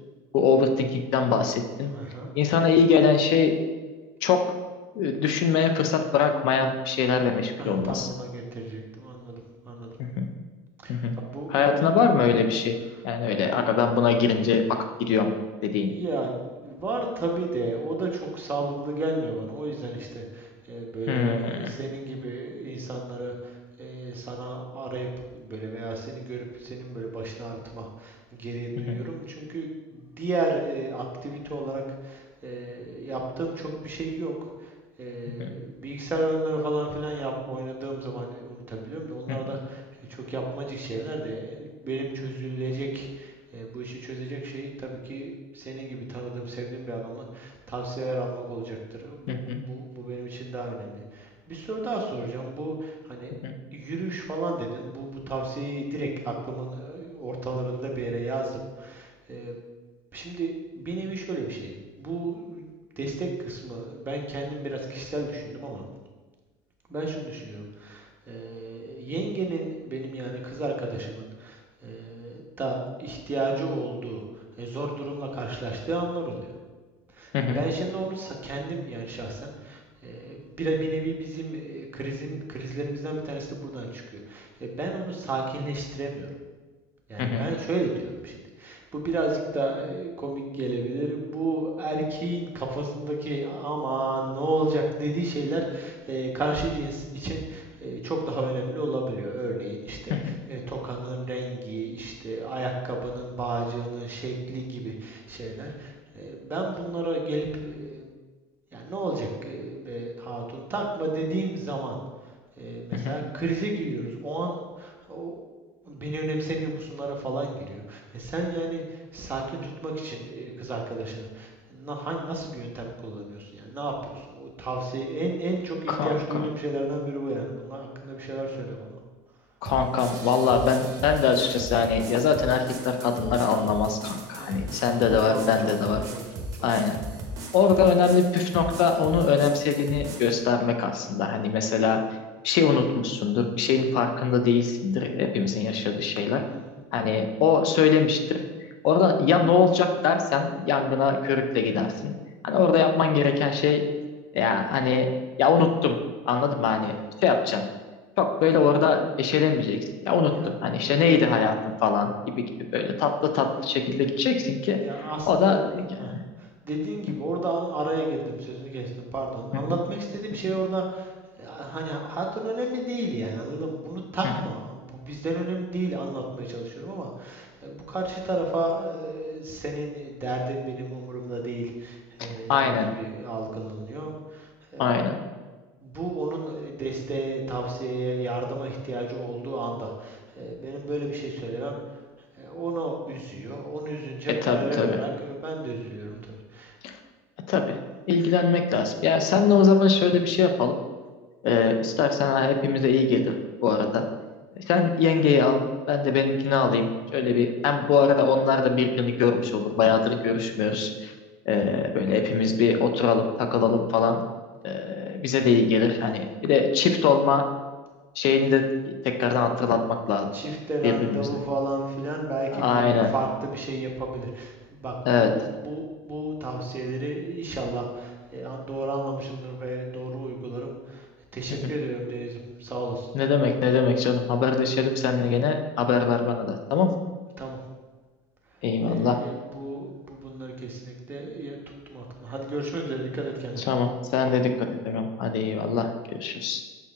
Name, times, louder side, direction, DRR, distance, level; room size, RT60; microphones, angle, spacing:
voice 1, 0.3-1.9 2.3-3.5 4.2-4.4 5.0-8.1 10.0-10.3 10.9-11.1 11.5-12.8 13.0-14.6 15.0-15.3 15.6-15.9 21.1-21.7 28.8-29.0 35.4-35.5 39.3-39.5 49.3-49.6 53.4-53.5 77.3-77.6 87.2-87.4 100.1-100.3 112.9-113.1 125.9-126.1 129.6-136.0 136.6-137.0 137.5-142.0 142.4-146.4 146.9-148.4 148.8-152.1 152.4-153.8 154.3-155.1 155.4-156.0 156.3-157.6 158.2-161.6 161.8-162.4 162.7-164.8 165.3-166.2 182.2-182.9 184.8-185.2 194.4-195.0 196.8-197.0 197.5-197.8 198.1-200.8 201.4-203.3 203.6-204.0 204.6-205.6 205.9-211.1 211.5-214.2 214.6-217.5 218.2-218.7 219.0-219.8 220.1-220.3 220.8-221.3 222.5-223.1 225.1-225.3 231.6-231.7 233.1-236.9 238.6-239.2 243.7-246.6, left 6 dB, 70° left, 7 dB, 0.6 m, -22 dB
voice 2, 1.9-2.3 7.6-10.0 10.8-11.9 15.8-53.3 53.7-59.6 60.1-65.8 66.9-76.5 77.1-86.3 87.1-108.1 108.7-112.0 112.2-115.4 115.8-129.0 134.4-134.7 135.2-136.7 137.4-137.5 146.5-146.8 160.3-160.5 164.8-165.6 166.0-185.0 185.8-192.0 192.3-196.8 220.3-233.1 237.4-237.6 238.5-238.6 238.9-241.6 241.9-243.7, right 2 dB, 25° right, 0 dB, 1.2 m, -32 dB
sound 1, 129.7-140.4, right 1 dB, 45° right, 1.1 m, -37 dB
6.8 x 4.6 x 3.6 m, 1.3 s
supercardioid pair, 115°, 8 cm